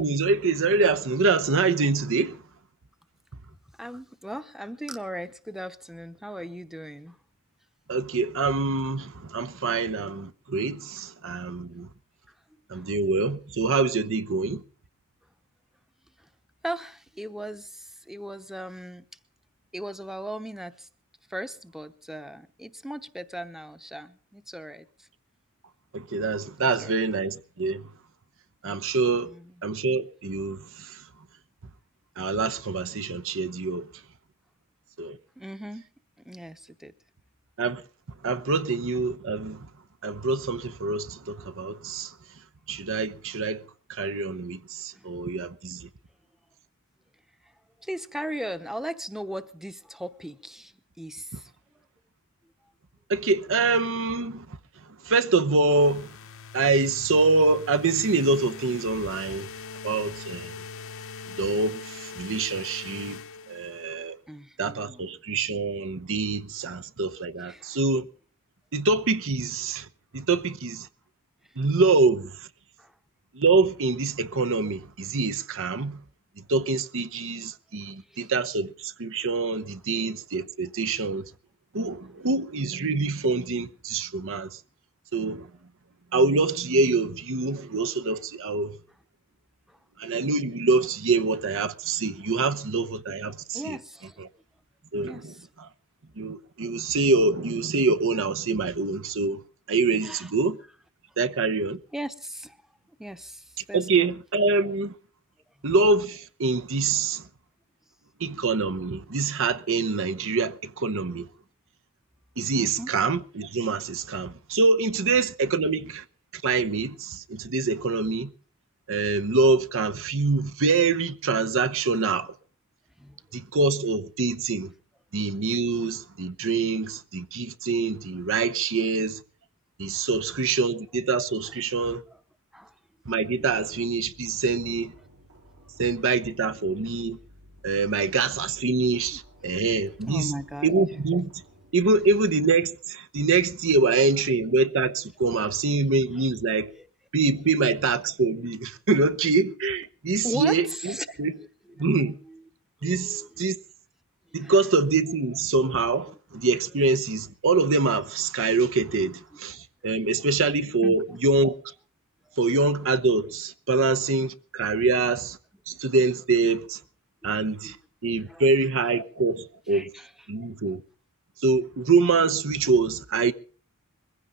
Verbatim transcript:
Sorry, Chris. Really afternoon. Good afternoon. How are you doing today? I'm well, I'm doing all right. Good afternoon. How are you doing? Okay. Um, I'm fine. I'm great. Um, I'm doing well. So, how is your day going? Well, it was it was um it was overwhelming at first, but uh it's much better now, Sha. It's all right. Okay, that's It's that's all very right. nice to hear. I'm sure. Mm. I'm sure you've our last conversation cheered you up. So, Mm-hmm. Yes, it did. I've I've brought a new. I've I've brought something for us to talk about. Should I should I carry on with, or you are busy? Please carry on. I would like to know what this topic is. Okay, um, first of all, I saw I've been seeing a lot of things online about um, love, relationship, uh, data subscription, dates, and stuff like that. So the topic is the topic is love. Love in this economy, is it a scam? The talking stages, the data subscription, the dates, the expectations. Who who is really funding this romance? So I would love to hear your view. You also love to I will, and I know you would love to hear what I have to say. You have to love what I have to say. Yes. Mhm. So Yes. you you will say your you will say your own, I will say my own. So are you ready to go? Should I carry on? Yes. Yes. Let's Okay. go. Um love in this economy, this hard earned Nigeria economy, is it a Mm-hmm. scam? Is romance a scam? So in today's economic climate, in today's economy, um love can feel very transactional. The cost of dating, the meals, the drinks, the gifting, the ride shares, the subscription, the data subscription. My data has finished, please send me send buy data for me, um my gas has finished, um Oh this my God. even gift, even even the next the next year we're entering where tax will come. I've seen me memes like babe pay my tax for me. Okay, this What? year this year um this this the cost of dating is somehow, the experiences, all of them have skyrocketed, um especially for Mm-hmm. young for young adults balancing careers, student debt, and a very high cost of living. So romance which was high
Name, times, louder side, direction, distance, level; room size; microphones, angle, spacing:
voice 1, 0.0-2.4 7.9-11.9 12.7-14.6 25.9-27.8 28.6-29.3 29.6-31.0 32.2-33.9 35.0-35.2 37.6-37.8 38.2-39.7 40.0-42.1 42.7-43.6 43.9-45.9 53.1-54.6 55.1-56.1 56.5-59.5 59.8-60.6 61.4-63.2 63.5-64.2 64.6-68.0 68.7-69.9 70.1-70.9 71.6-72.3 73.3-76.0 76.5-81.2 81.7-84.5 85.1-85.5 86.1-88.8 90.0-93.8 94.9-95.2 96.2-99.4 99.7-100.6 101.2-101.8 103.7-104.9 105.6-107.2 108.2-111.3 112.4-116.0 116.3-118.3 118.9-122.3 123.3-124.7 125.1-129.2 129.8-132.0 133.1-134.9 135.8-137.2 137.6-140.3 140.6-141.3 141.7-146.7 147.1-150.9 151.2-151.4 151.8-152.1 152.8-153.6 154.3-161.5 162.4-165.4 165.7-166.8 167.2-167.8 168.0-169.9 170.3-170.8 171.4-173.3, right 3 dB, 65° right, 0.9 m, -25 dB
voice 2, 3.8-7.2 9.6-9.7 11.0-11.1 12.7-12.9 16.2-16.3 16.6-19.0 19.7-20.9 21.3-25.1 26.6-26.9 29.2-29.6 35.4-35.9 36.2-36.9 44.9-45.1 47.8-51.5 64.3-65.2 66.6-66.7 67.4-67.8 72.8-72.9 78.1-78.3 89.7-89.8 92.7-92.8 93.5-94.2 95.0-95.5 100.0-100.4 101.9-102.6 103.0-104.1 105.5-105.6 112.5-112.9 123.0-123.2 130.2-130.3 131.5-131.6 132.1-132.2 132.5-132.7 133.3-133.5 139.1-139.2 140.1-140.7 145.8-145.9 146.1-146.2 146.7-146.9 150.2-151.2 152.2-152.4 152.8-153.5 154.4-154.5 156.7-156.8 158.9-159.1 159.8-159.9 160.8-161.2 162.2-162.4 167.2-167.7 168.2-169.0 169.7-170.3, equal, ahead, 0.9 m, -38 dB
sound 1, 55.7-64.0, left 5 dB, 65° left, 1.0 m, -42 dB
sound 2, 133.4-142.6, equal, 85° right, 4.8 m, -55 dB
22.0 x 15.5 x 3.9 m
head